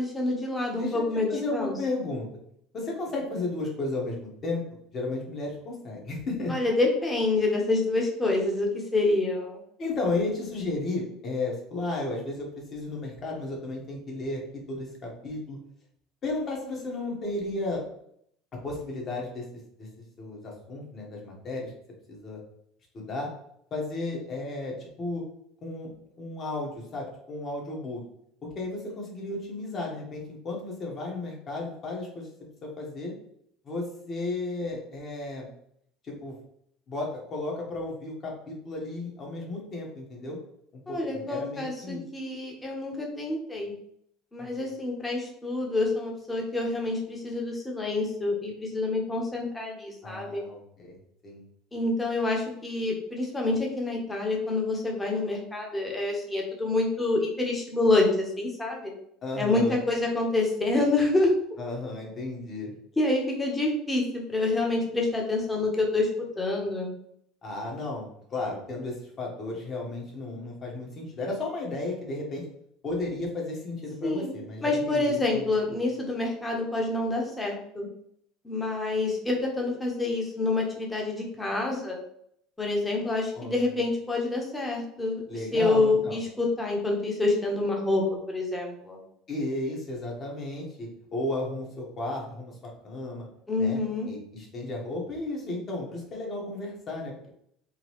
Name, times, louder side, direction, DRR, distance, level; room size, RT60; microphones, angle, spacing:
voice 1, 0.0-1.8 6.5-9.6 40.9-43.7 44.3-50.4 51.7-58.9 59.4-61.3 63.0-66.9 74.0-74.3 74.6-77.9 78.4-82.0 82.6-85.2 85.5-89.0 93.5-94.1, left 2 dB, 15° left, 0 dB, 1.0 m, -27 dB
voice 2, 0.7-2.3 2.7-4.6 4.9-6.5 9.8-15.6 16.2-17.8 18.6-19.4 19.8-19.9 20.2-21.7 22.1-22.4 22.9-23.3 23.7-25.2 25.6-25.9 26.2-28.0 28.5-32.3 32.6-33.1 33.6-35.5 36.0-36.3 36.9-40.4 40.9-42.0 44.4-44.5 50.0-51.0 51.2-51.4 59.2-59.8 61.6-62.7 67.4-72.4 72.8-75.9 83.3-83.6 85.3-86.2 89.3-93.3 93.6-93.8 94.1-97.3, left 2 dB, 40° left, -1 dB, 1.3 m, -34 dB
3.8 x 2.3 x 3.1 m, 0.70 s
supercardioid pair, 95°, 0 cm